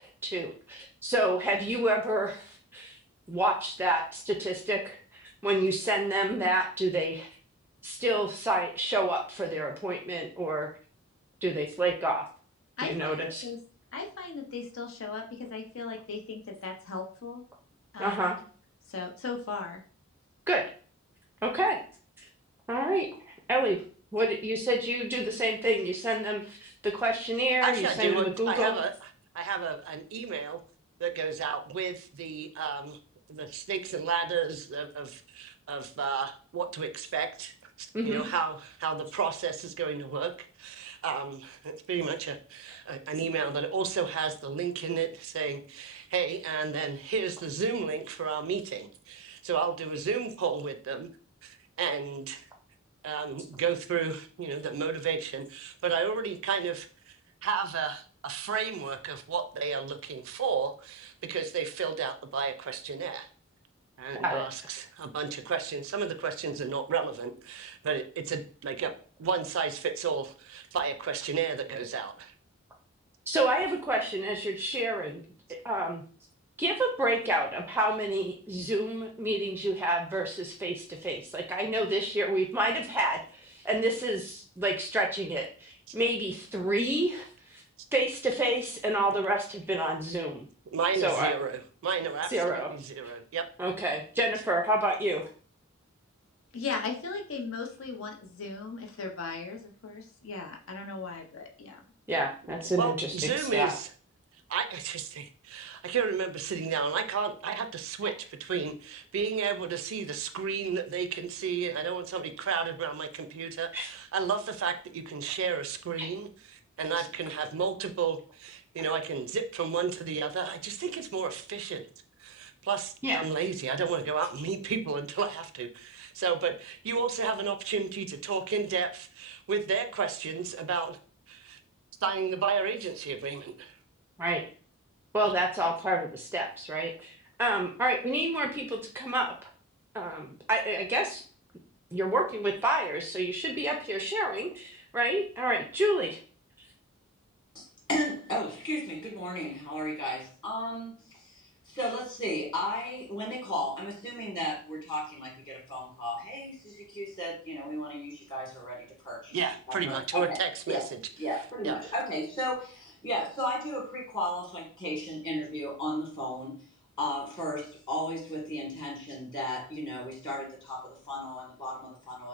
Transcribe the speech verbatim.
too. So have you ever watched that statistic? When you send them that, do they still cite, show up for their appointment, or do they flake off? Do you I notice? Find I find that they still show up because I feel like they think that that's helpful. Um, uh-huh. So, so far. Good. Okay. All right. Ellie, what you said you do the same thing. You send them the questionnaire, Actually, you send them the Google. I have, a, I have a, an email that goes out with the um, the snakes and ladders of of, of uh, what to expect. Mm-hmm. You know, how how the process is going to work. Um, it's pretty much a, a an email that also has the link in it saying, hey, and then here's the Zoom link for our meeting. So I'll do a Zoom call with them and um, go through, you know, the motivation. But I already kind of have a, a framework of what they are looking for because they filled out the bio questionnaire and asks a bunch of questions. Some of the questions are not relevant, but it, it's a like a one-size-fits-all bio questionnaire that goes out. So I have a question as you're sharing. Um, give a breakout of how many Zoom meetings you have versus face-to-face. Like I know this year we might have had, and this is like stretching it, maybe three face-to-face and all the rest have been on Zoom. Mine so, is zero. Mine are absolutely zero. zero. Yep. Okay. Jennifer, how about you? Yeah, I feel like they mostly want Zoom if they're buyers, of course. Yeah, I don't know why, but yeah. Yeah, that's an well, interesting Zoom yeah. is, I just think, I can't remember sitting down. I can't, I have to switch between being able to see the screen that they can see, and I don't want somebody crowded around my computer. I love the fact that you can share a screen, and I can have multiple, you know, I can zip from one to the other. I just think it's more efficient. Plus, yeah. I'm lazy. I don't want to go out and meet people until I have to. So, but you also have an opportunity to talk in depth with their questions about signing the buyer agency agreement. Right. Well, that's all part of the steps, right? Um, all right, we need more people to come up. Um, I, I guess you're working with buyers, so you should be up here sharing, right? All right, Julie. Oh, excuse me. Good morning. How are you guys? Um, so let's see. I when they call, I'm assuming that we're talking like we get a phone call. Hey, Suzy Q said, you know, we want to use you guys. We're ready to purchase. Yeah, pretty okay. much. Or a text message. Yeah, yeah pretty yeah. much. Okay, so yeah, so I do a pre-qualification interview on the phone uh, first, always with the intention that, you know, we start at the top of the funnel and the bottom of the funnel.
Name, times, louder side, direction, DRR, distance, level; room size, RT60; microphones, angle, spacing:
voice 1, 0.0-3.0 3.3-7.3 7.8-10.7 11.4-12.3 12.8-13.4 18.0-18.4 20.5-20.6 21.4-21.8 22.2-22.3 22.7-23.8 24.1-28.7 37.9-38.2 64.1-64.5 73.3-75.2 75.6-76.0 76.6-87.6 87.9-90.4 90.9-91.3 92.3-92.7 93.6-95.2 102.1-103.7 113.7-113.9 116.0-116.1 123.0-123.2 134.2-134.4 135.1-139.3 139.9-141.2 141.9-146.2, right 1 dB, 10° right, 1 dB, 0.4 m, -29 dB
voice 2, 12.8-13.6 13.9-17.4 17.9-18.4 18.9-19.8 96.5-101.8, left 4 dB, 75° left, 3 dB, 0.6 m, -37 dB
voice 3, 27.6-28.9 29.3-30.6 31.0-33.0 33.3-37.5 37.8-40.3 40.6-51.1 51.4-52.4 53.0-56.9 57.4-63.3 64.0-68.9 69.2-72.3 90.7-93.4 102.7-103.9 104.5-108.1 108.4-121.9 122.2-131.0 131.3-131.6 132.0-133.7 135.2-135.3 159.3-161.0 161.6-161.7, right 6 dB, 75° right, 8 dB, 0.4 m, -32 dB
voice 4, 147.6-151.3 151.7-159.4 159.7-160.4 160.7-160.9 161.2-166.6 167.0-172.3, equal, 25° left, -3 dB, 1.6 m, -34 dB
5.9 x 2.0 x 2.5 m, 0.41 s
head